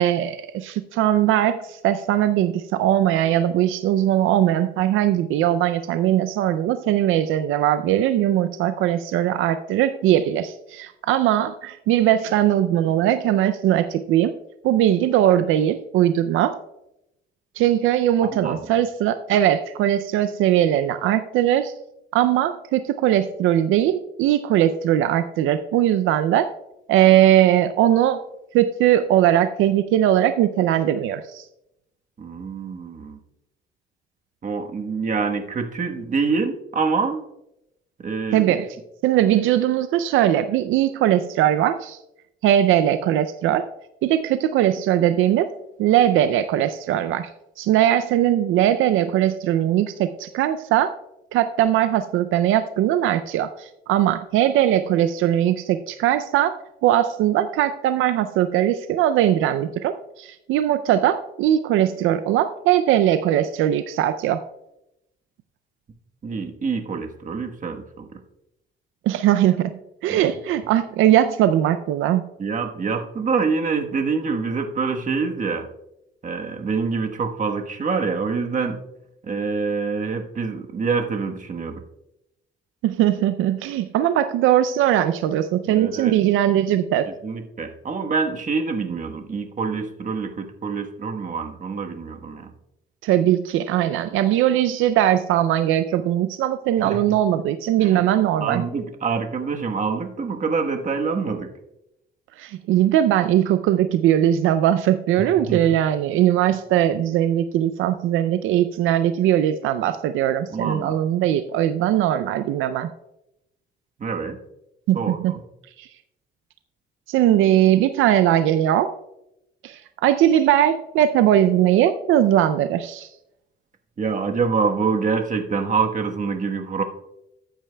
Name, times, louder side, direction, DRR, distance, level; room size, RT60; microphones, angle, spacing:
voice 1, 0.0-14.4 14.6-16.5 17.6-21.7 22.1-26.5 26.9-28.2 28.5-31.4 38.3-38.7 39.0-42.0 42.4-43.6 44.0-45.5 45.8-47.3 47.6-50.9 51.3-56.5 56.8-64.4 69.1-69.7 70.0-72.3 82.8-87.1 93.0-98.6 102.4-112.9 114.9-115.3 115.8-115.9 117.1-118.9 119.6-123.1, right 11 dB, 85° right, 11 dB, 0.4 m, -20 dB
voice 2, 18.2-18.7 32.2-33.2 34.4-37.2 38.0-38.5 66.2-68.1 70.1-70.2 72.4-75.7 76.2-78.8 79.2-81.8 85.7-86.2 87.1-92.5 96.8-97.0 97.8-98.0 98.4-101.5 105.2-105.6 110.5-110.9 114.0-114.4 114.9-115.4 124.0-126.8, right 5 dB, 40° right, 4 dB, 1.2 m, -26 dB
13.5 x 8.9 x 2.2 m, 0.87 s
cardioid pair, 90°, 20 cm